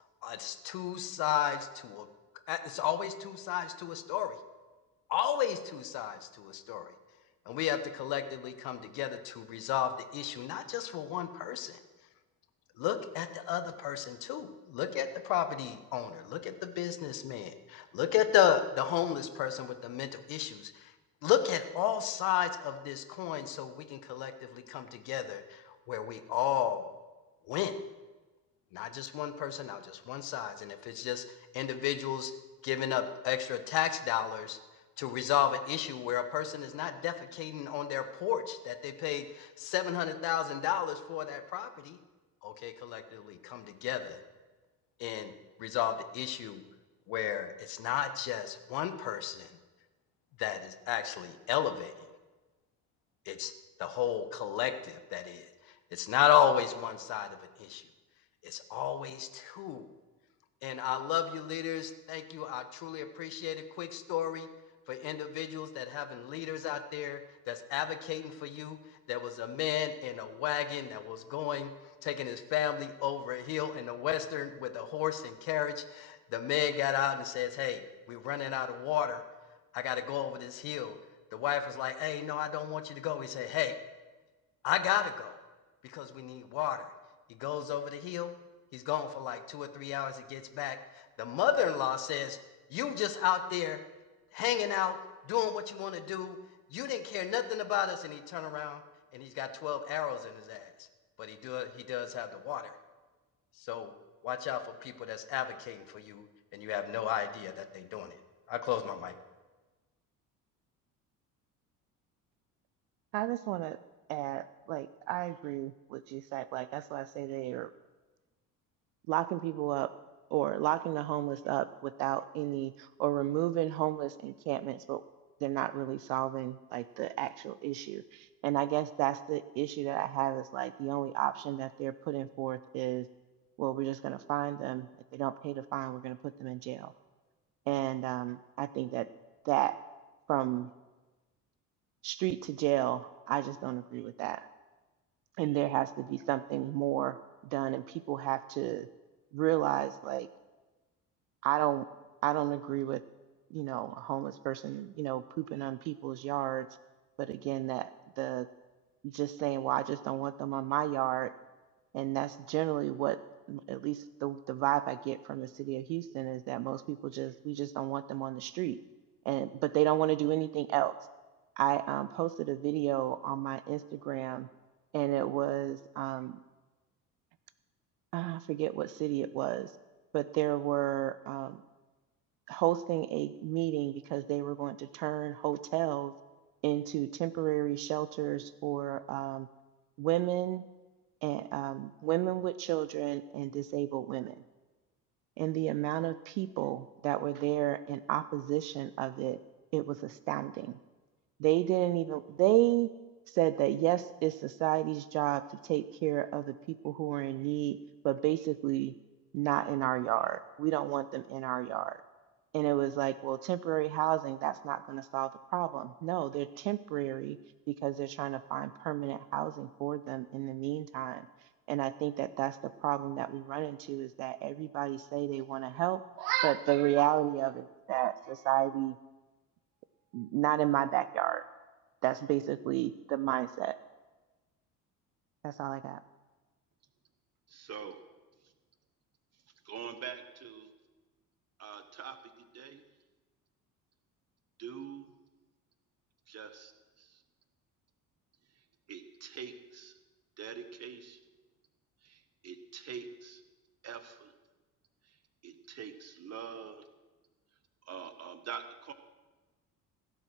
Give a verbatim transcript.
It's two sides to a, it's always two sides to a story. Always two sides to a story. And we have to collectively come together to resolve the issue, not just for one person. Look at the other person too. Look at the property owner. Look at the businessman. Look at the, the homeless person with the mental issues. Look at all sides of this coin so we can collectively come together where we all win. Not just one person, not just one side. And if it's just individuals giving up extra tax dollars to resolve an issue where a person is not defecating on their porch that they paid seven hundred thousand dollars for that property, okay, collectively come together and resolve the issue where it's not just one person that is actually elevating. It's the whole collective that is. It's not always one side of an issue. It's always two. And I love you, leaders. Thank you. I truly appreciate it. Quick story for individuals that having leaders out there that's advocating for you. There was a man in a wagon that was going, taking his family over a hill in the western with a horse and carriage. The man got out and says, hey, we're running out of water. I got to go over this hill. The wife was like, hey, no, I don't want you to go. He said, hey, I got to go because we need water. He goes over the hill. He's gone for like two or three hours. He gets back. The mother-in-law says, you just out there hanging out, doing what you want to do. You didn't care nothing about us. And he turned around and he's got twelve arrows in his ass. But he, do, he does have the water. So watch out for people that's advocating for you and you have no idea that they're doing it. I'll close my mic. I just want to add, like, I agree with what you said. Like, that's why I say they are locking people up or locking the homeless up without any, or removing homeless encampments, but they're not really solving, like, the actual issue. And I guess that's the issue that I have is, like, the only option that they're putting forth is, well, we're just going to fine them. If they don't pay the fine, we're going to put them in jail. And um, I think that that from street to jail, I just don't agree with that. And there has to be something more done, and people have to realize, like, I don't, I don't agree with, you know, a homeless person, you know, pooping on people's yards. But again, that the just saying, well, I just don't want them on my yard, and that's generally what, at least the the vibe I get from the city of Houston is that most people just, we just don't want them on the street, and but they don't want to do anything else. I um, posted a video on my Instagram, and it was, um, I forget what city it was, but there were um, hosting a meeting because they were going to turn hotels into temporary shelters for um, women and um, women with children and disabled women. And the amount of people that were there in opposition of it, it was astounding. They didn't even, they said that yes, it's society's job to take care of the people who are in need, but basically not in our yard. We don't want them in our yard. And it was like, well, temporary housing, that's not going to solve the problem. No, they're temporary because they're trying to find permanent housing for them in the meantime. And I think that that's the problem that we run into is that everybody say they want to help, but the reality of it is that society, not in my backyard. That's basically the mindset. That's all I got. So, going back to our topic today, do justice. It takes dedication. It takes effort. It takes love. Uh, uh, Doctor Cole,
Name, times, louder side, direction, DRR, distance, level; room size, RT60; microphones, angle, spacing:
voice 1, 0.2-2.1 2.5-4.4 5.1-6.9 7.5-11.8 12.8-20.9 21.2-26.9 27.5-27.8 28.7-31.2 31.5-32.3 32.6-34.6 35.0-42.0 42.4-44.2 45.0-45.3 45.6-46.6 47.1-49.5 50.4-51.9 53.3-53.5 53.8-57.8 58.4-59.8 60.6-64.5 64.9-67.2 67.5-68.8 69.1-71.7 72.0-77.8 78.1-79.2 79.7-81.0 81.3-83.7 84.6-85.4 85.8-86.9 87.4-88.3 88.7-92.4 92.7-93.8 94.3-95.0 95.2-96.4 96.7-98.8 99.1-100.7 101.2-102.7 103.6-103.9 104.2-106.2 106.5-108.2 108.5-109.1, left 11 dB, 50° left, 11 dB, 1.1 m, -33 dB
voice 2, 113.1-113.8 114.1-117.7 119.1-119.9 120.3-125.0 125.4-133.1 133.6-134.9 135.1-136.9 137.7-139.1 139.4-139.8 140.3-140.7 142.0-144.5 145.4-147.2 147.5-148.9 149.3-150.3 151.4-151.9 152.2-153.0 153.5-156.7 157.2-157.9 158.2-158.5 159.0-161.3 161.9-163.2 163.5-168.8 169.3-170.9 171.6-174.5 174.9-176.4 178.1-179.7 180.1-181.6 182.5-186.1 186.6-189.5 190.0-190.7 191.2-194.3 195.4-199.4 199.7-200.8 201.4-202.9 203.3-207.8 208.0-208.9 209.3-212.0 212.5-217.4 217.7-221.3 221.7-229.0 230.1-231.4 232.0-233.8 235.4-236.0, right 16 dB, 50° right, 16 dB, 0.5 m, -32 dB
voice 3, 237.5-238.0 239.6-240.7 241.6-242.8 244.6-245.1 246.3-247.2 248.9-249.9 250.4-251.2 252.0-253.4 253.8-254.3 255.0-255.2 255.4-256.9 257.9-258.9, right 7 dB, 35° right, 10 dB, 1.2 m, -45 dB
16.0 x 7.9 x 6.2 m, 1.2 s
figure-of-eight pair, 55°, 46 cm